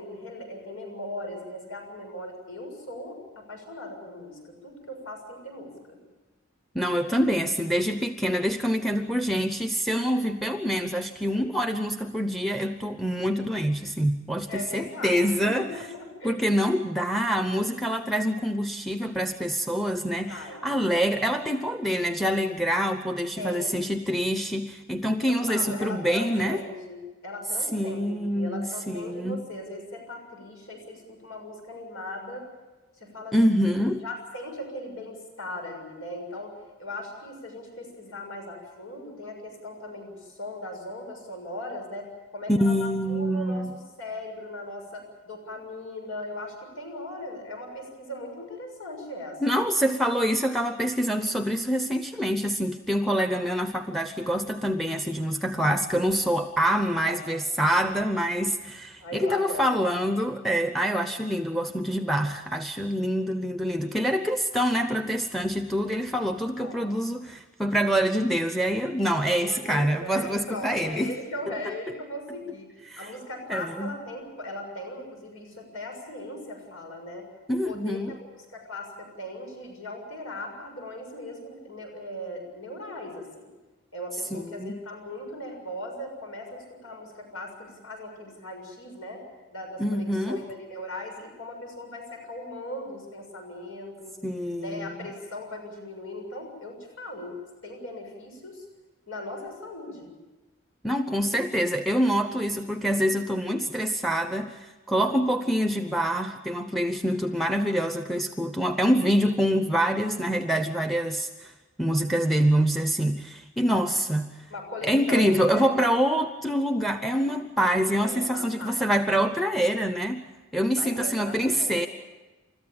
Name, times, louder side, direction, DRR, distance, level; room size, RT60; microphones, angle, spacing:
voice 1, 0.0-6.0 14.4-16.4 20.3-20.7 23.4-23.8 25.2-32.4 33.0-33.4 33.7-33.8 34.0-36.5 36.8-49.6 57.0-57.2 59.0-59.8 66.6-66.9 69.3-72.7 73.0-83.5 83.9-89.3 89.5-94.2 94.6-98.6 99.1-100.1 114.5-115.7 118.0-118.9 120.7-121.9, left 1 dB, 90° left, 2 dB, 6.8 m, -38 dB
voice 2, 6.7-15.7 16.2-26.6 27.7-29.4 33.3-34.0 42.5-43.7 49.4-71.2 72.9-73.1 73.5-74.0 77.5-78.2 84.3-84.8 89.8-90.4 94.2-95.1 100.8-111.5 111.8-114.4 114.8-120.3 120.5-121.9, equal, ahead, 7 dB, 0.7 m, -26 dB
29.5 x 14.0 x 8.9 m, 1.2 s
head